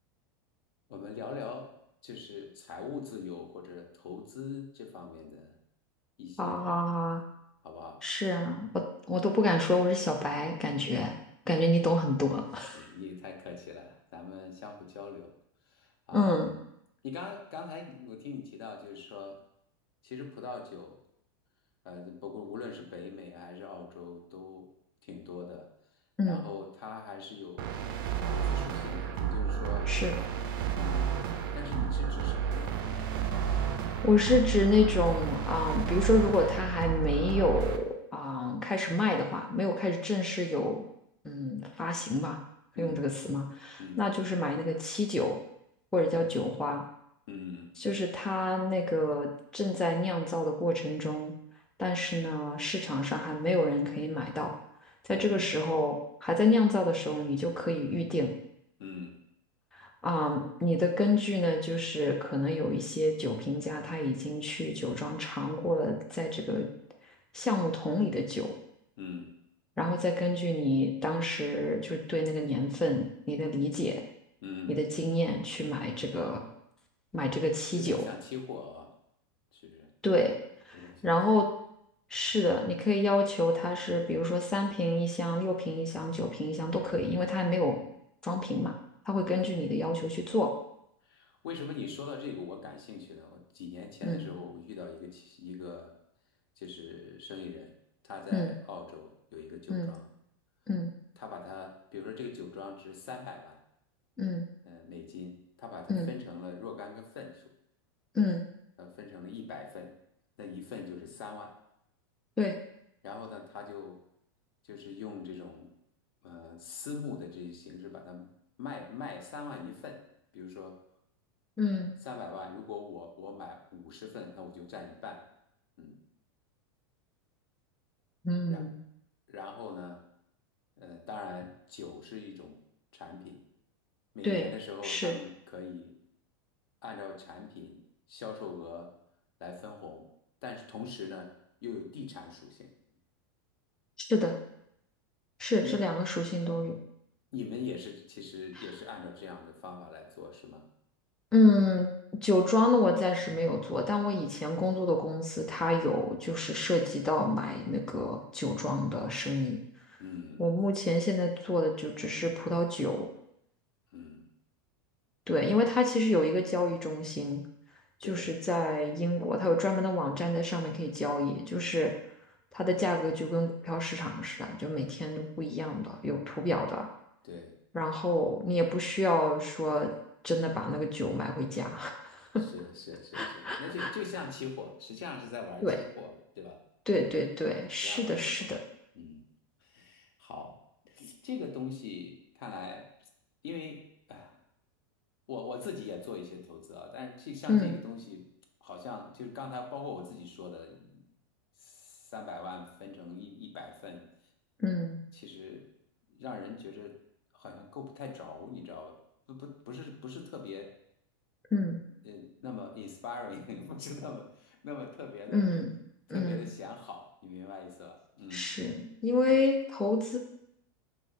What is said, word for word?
我们聊聊就是财务自由或者投资这方面的一好些，好好，好不好？是啊，我我都不敢说我是小白，感觉感觉你懂很多。你你太客气了，咱们相互交流。啊，嗯你刚刚才我听你提到，就是说，其实葡萄酒，呃，不过无论是北美还是澳洲都挺多的，然嗯，后它还是有技术含量，也就是说，是，嗯，但是你是指什么呢？我是指那种啊、比如说如果他还没有啊、开始卖的话，没有开始正式有嗯发行吧，可以用这个嗯词吗？那嗯就是买那个七九或者叫酒花，嗯就是它那个正在酿造的过程中，但是呢，市场上还没有人可以买到。在这个时候，还在酿造的时候，你就可以预定嗯啊。你的根据呢，就是可能有一些酒评家他已经去酒庄尝过了在这个橡木桶里的酒，嗯然后再根据你当时就对那个年份、你的理解、你的嗯，经验去买这个买这个期酒。有点像期货啊，是不是？对，有点像然期货。后是的，你可以要求它是，比如说三瓶一箱、六瓶一箱、九瓶一箱都可以，因为它还没有装瓶嘛，它会根据你的要求去做。为什么你说到这个我感兴趣呢？我几年前的时候，嗯我遇到一个企一个就是生意人，他在嗯澳洲有一个酒嗯庄，嗯他把它，比如说这个酒庄值三百万，嗯呃，美金，他把它分嗯成了若干个份数，嗯，呃，分成了一百份，那一份就是三万。对，然后呢，他就就是用这种呃私募的这些形式把它卖卖三万一份，比如说嗯三百万，如果我我买五十份，那我就占一半，嗯，然嗯然后呢，呃，当然酒是一种产品，每年的时对，候他们是，可以按照产品销售额来分红，但是同时呢又有地产属性，是的，是这两你个属性都有。你们也是其实也是按照这样的方法来做是吗？嗯，酒庄的我暂时没有做，但我以前工作的公司它有就是涉及到买那个酒庄的生意。我嗯目前现在做的就只是葡萄酒，嗯，对，因为它其实有一个交易中心，就是对，在英国，它有专门的网站在上面可以交易，就是它的价格就跟股票市场似的，就每天都不一样的，有图表的，对，然后你也不需要说真的把那个酒买回家。是是是是，那就就像期货，实际上是在玩期对货，对吧？对对对，是的，是的，嗯，好，这个东西看来，因为哎，我我自己也做一些投资啊，但是这像这个东嗯西，好像就是刚才包括我自己说的，三百万分成一一百份，嗯其实让人觉着好像够不太着，你知道吧？不不不是不是特别嗯呃那么 inspiring，不是那么那么特别的嗯特别的嗯，显好，你明白意思吧？嗯是因为投资。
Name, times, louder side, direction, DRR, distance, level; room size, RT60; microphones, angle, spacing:
voice 1, 0.9-1.7 2.0-5.6 6.2-6.8 7.6-8.0 12.7-15.3 15.7-16.5 17.0-19.4 20.0-21.0 21.8-24.7 25.0-25.7 26.2-27.7 28.2-29.9 30.8-31.1 31.5-32.8 42.8-43.1 43.8-44.1 47.3-47.7 55.1-55.5 58.8-59.2 69.0-69.3 74.4-74.8 75.8-76.1 77.7-78.9 79.5-79.9 80.7-81.2 87.6-87.9 89.2-89.5 91.1-95.9 96.6-97.7 98.0-100.1 101.2-103.6 104.7-107.4 108.8-110.0 110.4-111.5 113.0-114.0 114.6-115.7 116.2-118.3 118.6-120.0 120.3-120.8 122.0-125.2 125.8-126.0 128.5-128.6 129.3-130.0 130.8-132.6 132.9-133.4 134.1-136.0 136.8-137.8 138.1-138.9 139.4-140.1 140.4-141.3 141.6-142.7 145.6-145.8 147.3-150.6 160.0-160.4 163.9-164.3 168.0-168.3 177.2-177.6 182.4-186.6 186.9-187.1 187.8-188.5 188.9-189.3 189.6-190.5 190.8-192.9 193.4-194.4 195.3-198.3 198.6-201.0 201.6-204.1 205.1-205.6 206.1-207.0 207.3-209.0 209.3-210.7 212.0-215.5 216.1-218.5 219.3-219.4, left 6 dB, 80° left, 4 dB, 0.5 m, -42 dB
voice 2, 6.4-7.2 8.0-11.1 11.5-12.9 16.1-16.5 26.2-26.4 29.9-30.1 34.0-40.8 41.2-42.4 42.8-45.4 45.9-46.8 47.8-51.3 51.8-54.5 55.1-58.3 59.7-66.7 67.3-68.5 69.8-74.0 74.7-76.4 77.1-78.0 80.0-80.3 80.7-81.5 82.1-87.8 88.2-88.7 89.1-90.5 94.0-94.3 98.3-98.5 99.7-99.9 100.7-100.9 104.2-104.4 105.9-106.1 108.1-108.4 112.4-112.5 121.6-121.9 128.2-128.8 134.2-134.5 134.8-135.2 144.0-144.4 145.4-146.7 148.6-148.7 151.3-151.9 152.2-159.6 160.4-163.1 165.3-167.4 168.0-171.9 172.5-176.9 177.7-179.9 180.2-182.4 183.1-183.9 185.6-185.8 186.9-188.6 197.5-197.7 204.6-205.0 211.5-211.8 215.3-215.7 216.1-216.5 218.3-220.2, left 2 dB, 5° left, 2 dB, 0.3 m, -29 dB
sound 1, 27.6-37.8, right 8 dB, 70° right, 0.4 m, -31 dB
2.8 x 2.0 x 4.1 m, 0.75 s
supercardioid pair, 125°, 12 cm